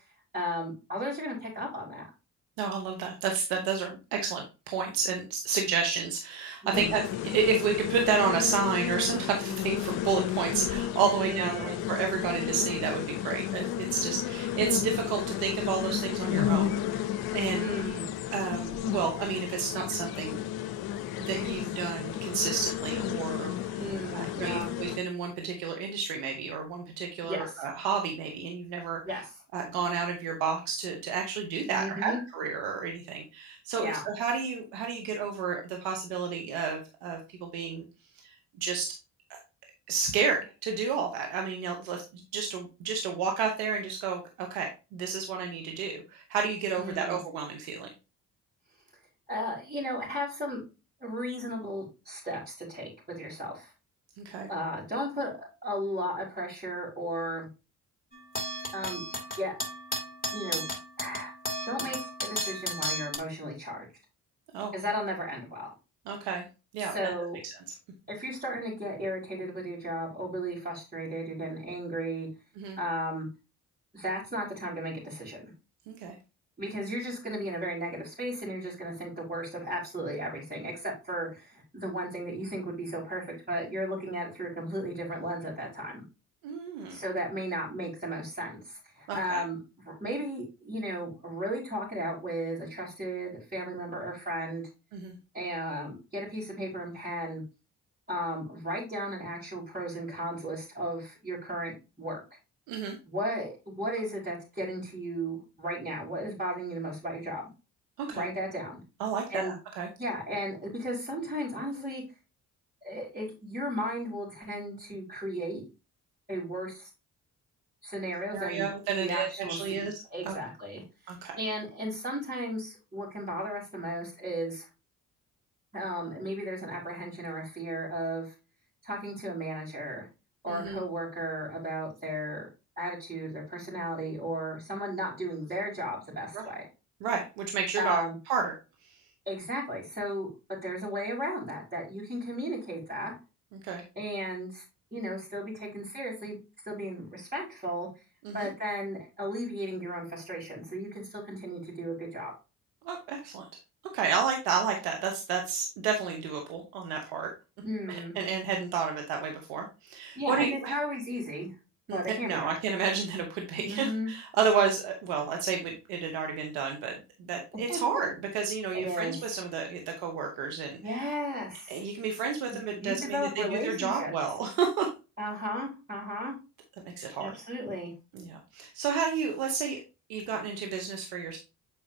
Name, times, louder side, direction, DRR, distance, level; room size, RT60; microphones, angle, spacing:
voice 1, 0.3-2.0 6.6-6.9 11.1-11.8 17.5-18.1 23.8-24.7 27.2-27.7 29.0-29.3 31.6-32.2 33.8-34.1 46.8-47.2 49.3-50.6 51.0-53.7 54.5-57.5 58.7-59.0 59.4-59.5 60.3-60.6 61.0-61.3 61.7-63.9 64.7-65.7 66.8-67.4 68.1-72.3 72.8-73.3 73.9-75.4 76.6-86.0 86.9-89.6 89.8-94.6 95.3-97.4 98.1-102.2 103.1-107.4 108.1-108.8 109.3-109.5 110.0-112.0 112.8-115.7 116.3-116.9 117.8-118.6 119.0-120.8 121.4-124.7 125.7-128.3 128.8-130.1 130.4-132.5 132.8-136.7 137.8-138.2 139.3-140.3 140.6-143.1 144.0-144.6 144.9-146.4 146.6-147.9 148.3-152.3 157.6-158.1 160.2-161.5 161.9-162.5 163.6-164.1 167.7-168.0 168.7-169.4 170.8-171.8 172.5-174.1 175.2-176.4 177.2-177.9, equal, 20° right, -6 dB, 3.8 m, -35 dB
voice 2, 2.6-7.0 7.3-16.8 17.3-17.7 18.3-20.4 21.2-23.8 24.1-29.0 29.5-37.8 38.6-38.9 39.3-39.4 39.9-47.9 54.2-54.5 64.5-64.7 66.1-66.4 66.7-66.9 72.6-72.8 75.9-76.1 86.4-87.0 89.1-89.4 94.9-95.1 102.7-103.0 108.0-108.2 109.0-109.9 118.3-120.0 120.3-120.4 121.1-121.4 130.5-130.8 136.3-136.4 137.0-138.0 138.3-138.5 143.5-143.8 148.2-148.5 152.8-153.5 153.9-157.3 157.9-160.7 161.9-162.0 162.2-166.9 167.2-171.1 171.7-174.9 177.0-177.3 178.1-179.8 180.1-181.4, right 6 dB, 85° right, 3 dB, 1.1 m, -31 dB
sound 1, 6.7-25.0, left 12 dB, 75° left, 0.6 m, -32 dB
sound 2, 58.1-63.2, equal, 20° left, 2.5 m, -34 dB
7.9 x 4.8 x 2.8 m, 0.29 s
hypercardioid pair, 50°, 38 cm